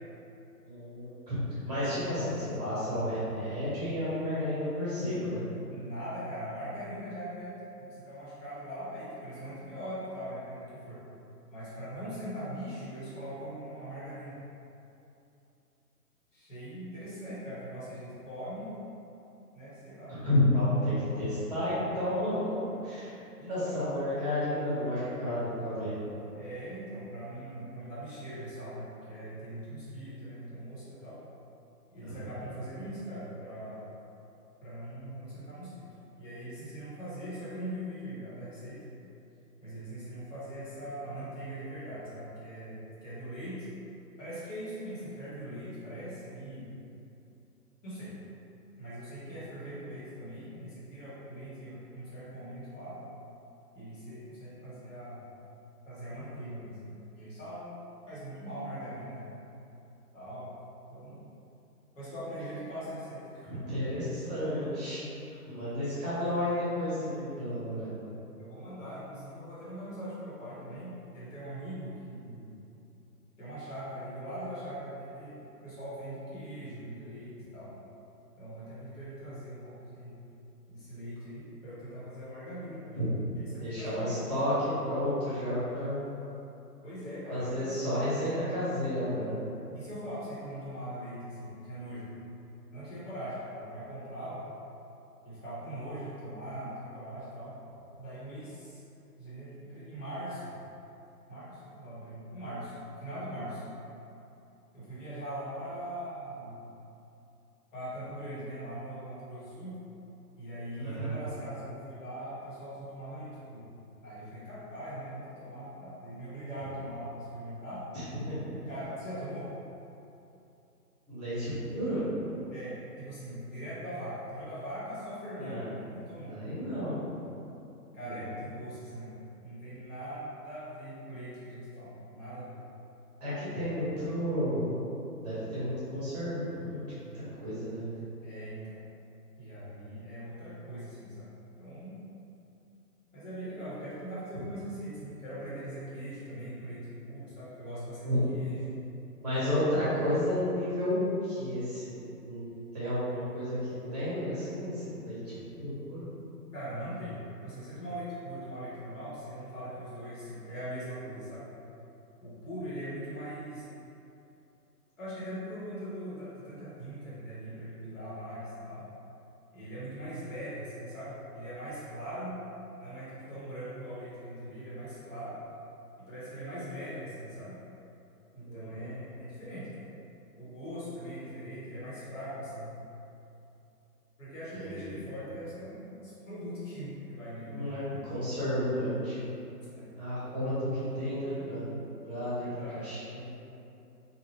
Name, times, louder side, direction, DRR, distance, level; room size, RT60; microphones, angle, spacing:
voice 1, 0.6-1.4 1.6-5.5 20.2-23.2 23.4-26.0 32.0-32.3 63.4-65.0 65.4-68.1 82.9-83.1 83.6-86.0 87.3-89.4 110.8-111.2 117.9-118.5 121.1-122.1 125.4-125.7 126.2-127.0 128.0-128.2 133.2-134.7 135.2-138.0 148.0-148.2 149.2-152.5 152.7-156.1 178.5-178.9 184.5-184.9 187.4-189.3 190.0-193.2, left 1 dB, 25° right, -12 dB, 0.9 m, -32 dB
voice 2, 5.7-11.0 11.5-14.4 16.3-18.7 19.5-20.2 23.4-23.8 26.3-31.2 31.9-33.8 34.6-35.9 36.2-38.8 39.6-43.7 44.2-46.7 47.8-48.1 48.8-53.0 53.7-55.2 55.8-57.7 58.1-59.3 60.1-60.6 60.9-61.2 61.9-63.6 68.4-72.5 73.4-77.7 78.4-80.2 80.7-83.1 83.3-84.2 86.8-87.8 89.7-92.1 92.7-94.5 95.2-97.5 98.0-98.8 99.2-100.6 101.3-102.7 103.0-103.6 104.7-106.6 107.7-109.8 110.4-113.7 114.0-117.8 118.7-119.5 122.5-126.4 127.9-129.1 129.4-132.6 138.2-138.8 139.4-141.3 141.6-141.9 143.1-148.8 156.5-161.4 162.2-163.7 165.0-168.9 169.5-172.4 172.8-175.4 176.0-177.6 178.3-179.8 180.4-182.8 184.2-187.7 189.7-189.9 192.4-192.9, equal, 50° left, -10 dB, 1.4 m, -41 dB
2.8 x 2.5 x 3.1 m, 2.8 s
figure-of-eight pair, 140°, 48 cm